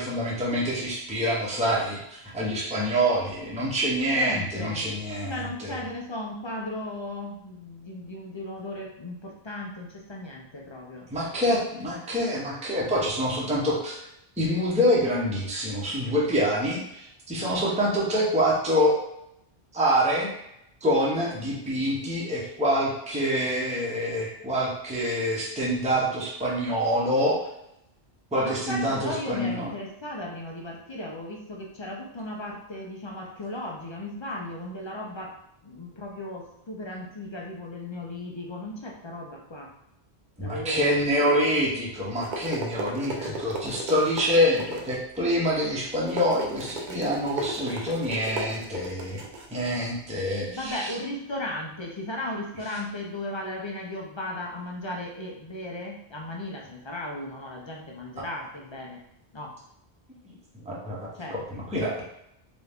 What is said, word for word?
fondamentalmente si ispirano, sai, agli spagnoli. Non c'è niente, non c'è Cioè non c'è, che niente. ne so, un quadro di, di un, di un autore importante, non c'è sta niente proprio. Ma che, ma che, ma che? Poi ci sono soltanto... Il museo è grandissimo, su due piani ci sono soltanto tre quattro aree con dipinti e qualche, qualche stendardo spagnolo, qualche Ma sai che stendardo poi io mi ero spagnolo. interessata prima di partire, avevo visto che c'era tutta una parte, diciamo, archeologica, mi sbaglio, con della roba mh, proprio super antica, tipo del Neolitico, non c'è sta roba qua da Ma che vedere. neolitico, ma che neolitico, ti sto dicendo che prima degli spagnoli questi qui hanno costruito niente, niente. Vabbè, un ristorante, ci sarà un ristorante dove vale la pena che io vada a mangiare e bere? A Manila ce ne sarà uno, no? La gente mangerà e bene. No, Ma, ma- ma- certo. ma qui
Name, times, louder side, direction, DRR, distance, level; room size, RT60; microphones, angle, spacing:
voice 1, 0.0-5.7 11.1-14.0 14.4-19.0 19.7-20.3 20.8-27.4 28.3-29.7 40.4-49.2 49.5-50.9 60.3-61.0 61.3-62.0, equal, 5° right, -5 dB, 0.7 m, -26 dB
voice 2, 4.1-4.8 5.3-11.1 28.4-35.4 35.6-39.7 40.4-41.0 42.7-43.4 44.2-44.4 50.5-59.0 59.3-59.6 61.1-61.4, left 1 dB, 40° left, -1 dB, 0.4 m, -36 dB
sound 1, 41.8-50.7, right 2 dB, 55° right, 0.6 m, -36 dB
4.0 x 2.3 x 3.4 m, 0.81 s
omnidirectional pair, 1.1 m